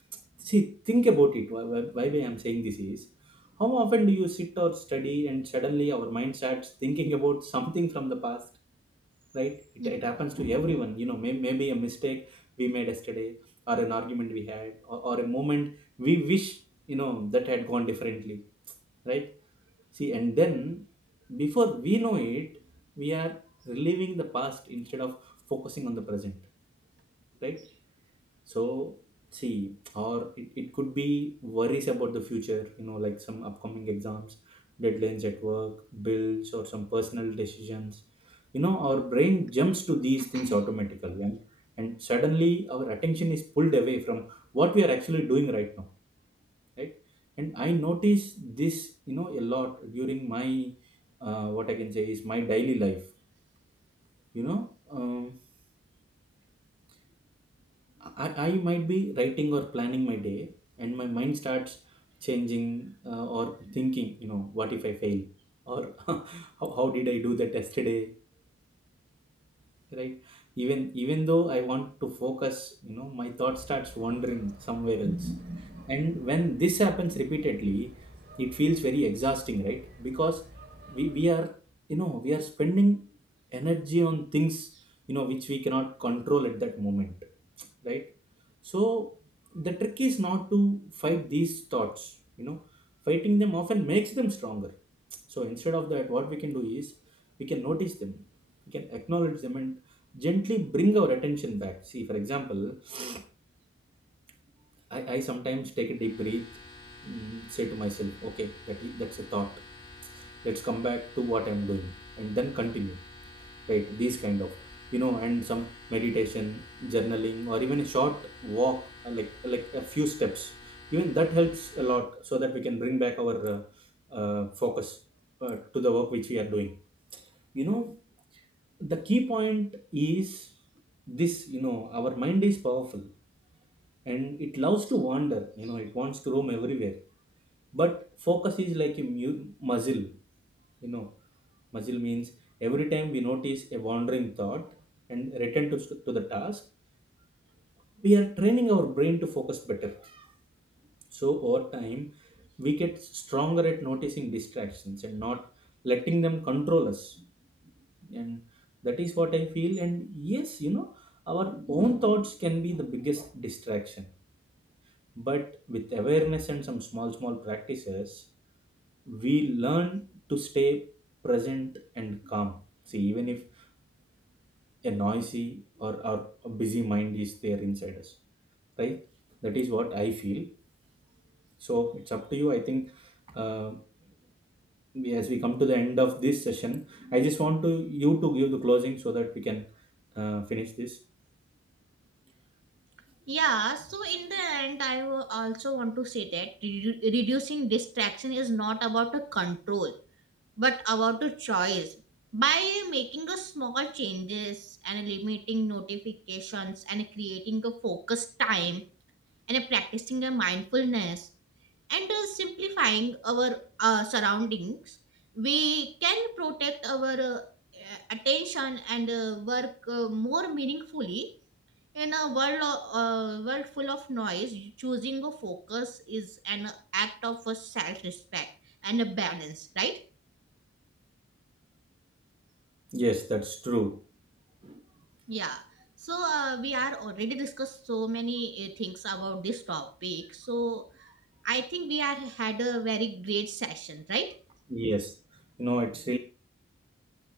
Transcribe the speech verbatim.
See, think about it. Why, why, why I am saying this is, how often do you sit or study and suddenly our mind starts thinking about something from the past, right? It, it happens to everyone. You know, may, maybe a mistake we made yesterday, or an argument we had, or, or a moment we wish, you know, that had gone differently, right? See, and then before we know it, we are reliving the past instead of focusing on the present, right? So, see, or it, it could be worries about the future, you know, like some upcoming exams, deadlines at work, bills, or some personal decisions. You know, our brain jumps to these things automatically, and, and suddenly our attention is pulled away from what we are actually doing right now, right? And I notice this, you know, a lot during my uh, what I can say is my daily life, you know. um, I, I might be writing or planning my day, and my mind starts changing, uh, or thinking, you know, what if I fail, or how, how did I do that yesterday, right? Even even though I want to focus, you know, my thought starts wandering somewhere else. And when this happens repeatedly, it feels very exhausting, right? Because we, we are, you know, we are spending energy on things, you know, which we cannot control at that moment, right? So the trick is not to fight these thoughts, you know. Fighting them often makes them stronger. So instead of that, what we can do is, we can notice them, we can acknowledge them, and gently bring our attention back. See, for example, I, I sometimes take a deep breath, mm, say to myself, okay, that, i- that's a thought. Let's come back to what I'm doing, and then continue. Right? These kind of, you know, and some meditation, journaling, or even a short walk, uh, like like a few steps. Even that helps a lot, so that we can bring back our uh, uh, focus uh, to the work which we are doing. You know, the key point is this. You know, our mind is powerful, and it loves to wander. You know, it wants to roam everywhere, but focus is like a mu- muzzle. You know, muzzle means every time we notice a wandering thought and return to, to the task, we are training our brain to focus better. So over time, we get stronger at noticing distractions and not letting them control us. And that is what I feel. And yes, you know, our own thoughts can be the biggest distraction, but with awareness and some small small practices, we learn to stay present and calm. See, even if a noisy, or, or a busy mind is there inside us, right? That is what I feel. So it's up to you. I think, uh, we- as we come to the end of this session, I just want to you to give the closing, so that we can uh, finish this. Yeah, so in the end, I will also want to say that redu- reducing distraction is not about a control, but about a choice. By making a small changes and limiting notifications and creating a focused time and practicing a mindfulness and uh, simplifying our uh, surroundings, we can protect our uh, attention and uh, work uh, more meaningfully in a world, of, uh, world full of noise. Choosing a focus is an act of self respect and a balance, right? Yes, that's true. Yeah. So uh, we are already discussed so many uh, things about this topic. So I think we are had a very great session, right? Yes, you know, it's really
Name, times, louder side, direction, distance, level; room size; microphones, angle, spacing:
voice 1, 0.4-3.0 3.3-8.4 9.3-13.4 13.7-16.6 16.9-18.4 19.0-19.3 19.9-20.8 21.3-22.5 23.0-23.4 23.6-26.3 27.4-27.6 28.5-28.9 29.3-38.0 38.3-41.4 41.8-45.9 46.8-46.9 47.4-50.7 51.2-53.0 54.3-55.4 58.0-60.5 60.8-61.8 62.2-65.3 65.7-68.1 69.9-77.9 78.4-80.4 80.9-81.5 81.9-83.0 83.5-84.7 85.1-87.1 87.8-88.0 88.6-89.1 89.5-92.6 93.1-94.7 95.4-96.9 97.4-98.2 98.7-99.8 100.1-103.2 104.9-106.5 107.0-109.5 110.1-113.0 113.7-114.5 114.9-123.6 124.1-125.0 125.4-126.8 127.1-127.2 127.5-128.0 128.8-130.5 131.1-133.1 134.1-137.0 137.7-140.1 140.8-141.1 141.7-142.3 142.6-144.7 145.1-146.6 148.0-150.3 151.1-152.1 152.6-155.4 155.8-157.2 158.1-158.4 158.8-164.1 165.2-168.2 169.1-170.0 170.3-170.9 171.2-172.6 172.9-173.4 174.8-178.1 178.8-179.0 179.4-180.5 181.6-183.8 184.9-189.6 190.2-191.0 232.9-234.0 234.6-234.8 244.7-245.1 245.6-246.2, right 1 dB, 30° right, 0.9 m, -29 dB
voice 2, 40.2-40.6 193.3-200.0 200.6-201.9 202.3-208.8 209.5-211.3 211.9-215.0 215.3-217.5 217.7-221.3 221.9-228.5 228.8-230.0 235.3-235.6 236.0-241.1 241.4-244.3, right 4 dB, 75° right, 1.0 m, -30 dB
sound 1, 73.5-81.3, right 1 dB, 55° right, 3.1 m, -49 dB
sound 2, 105.9-122.0, left 2 dB, 25° left, 3.2 m, -49 dB
14.5 x 10.5 x 3.5 m
head